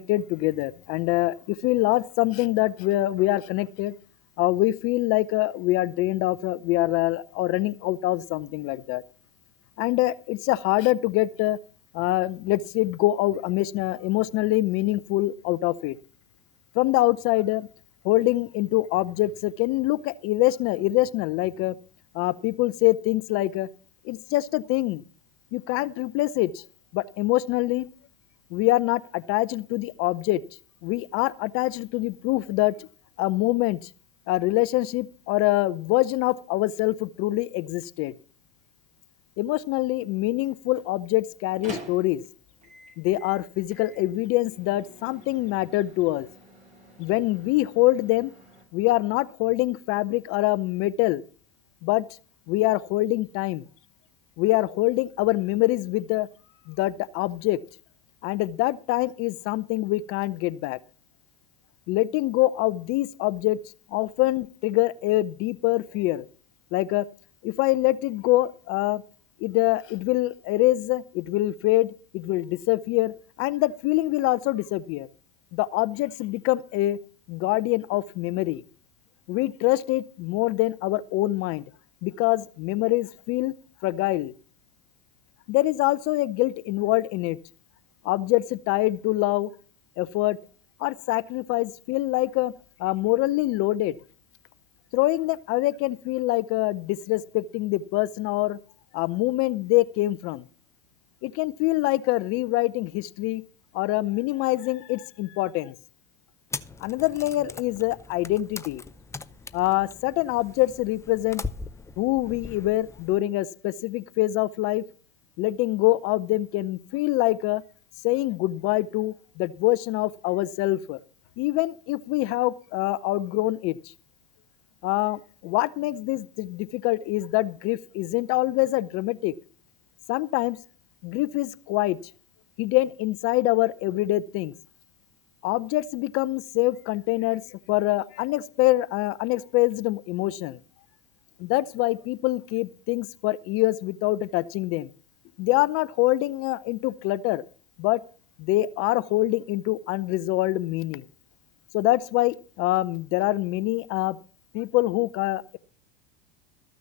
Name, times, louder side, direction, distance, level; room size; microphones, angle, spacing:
voice 1, 0.0-3.9 4.4-9.0 9.8-11.6 11.9-16.0 16.7-17.7 18.0-21.8 22.1-23.7 24.0-25.0 25.5-26.6 26.9-27.9 28.5-30.4 30.8-32.9 33.2-33.8 34.3-38.1 39.4-42.2 43.0-46.3 47.0-48.3 48.7-51.2 51.8-52.1 52.5-53.6 54.4-56.3 56.7-57.6 58.2-60.8 61.9-63.6 63.9-66.2 66.7-67.1 67.4-69.0 69.4-75.1 75.5-77.0 77.3-78.6 79.3-81.6 82.0-84.3 85.5-87.4 88.0-89.5 90.0-90.4 90.8-92.5 92.8-93.9 94.9-98.6 98.9-100.4 101.2-103.4 103.7-105.7 106.8-108.8 109.5-111.4 112.0-114.8 115.4-117.6 118.0-121.0 121.4-123.8 124.8-129.3 130.1-130.6 131.0-132.0 132.6-134.5 135.4-140.6 141.4-144.9 145.4-147.4 147.8-148.0 148.4-151.0 151.7-154.2 154.5-155.6, left 17 dB, 50° left, 0.7 m, -25 dB
Microwave oven, 40.4-48.6, right 1 dB, 25° right, 5.0 m, -47 dB
sound 1, 106.5-113.2, left 3 dB, 10° left, 0.6 m, -40 dB
14.0 x 6.2 x 7.2 m
hypercardioid pair, 100°, 29 cm